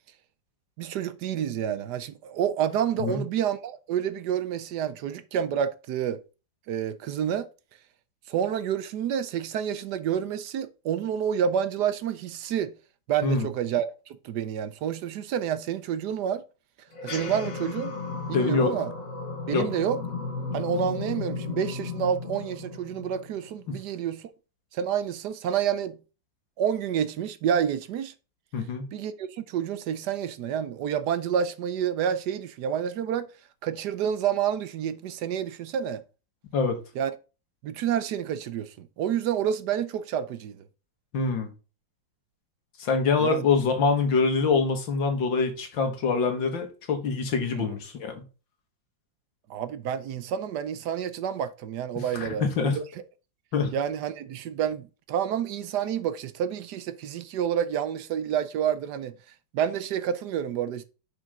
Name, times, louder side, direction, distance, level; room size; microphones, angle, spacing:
voice 1, 0.8-6.2 6.7-7.5 8.3-12.7 13.1-16.4 17.0-17.9 18.3-18.9 19.5-20.0 20.5-24.3 24.7-26.0 26.6-28.1 28.9-33.3 33.6-36.0 37.0-37.1 37.6-40.6 43.2-43.5 47.6-47.7 49.5-52.8 53.7-59.2 59.5-60.8, right 9 dB, 70° right, 1.2 m, -29 dB
sound 1, 16.9-23.6, left 4 dB, 50° left, 1.7 m, -34 dB
voice 2, 18.3-18.7 19.5-19.7 23.7-23.8 28.5-28.9 36.5-36.8 41.1-41.5 42.8-48.2 52.0-52.8 53.5-53.7, left 4 dB, 90° left, 2.3 m, -25 dB
6.6 x 5.2 x 3.6 m
omnidirectional pair, 2.0 m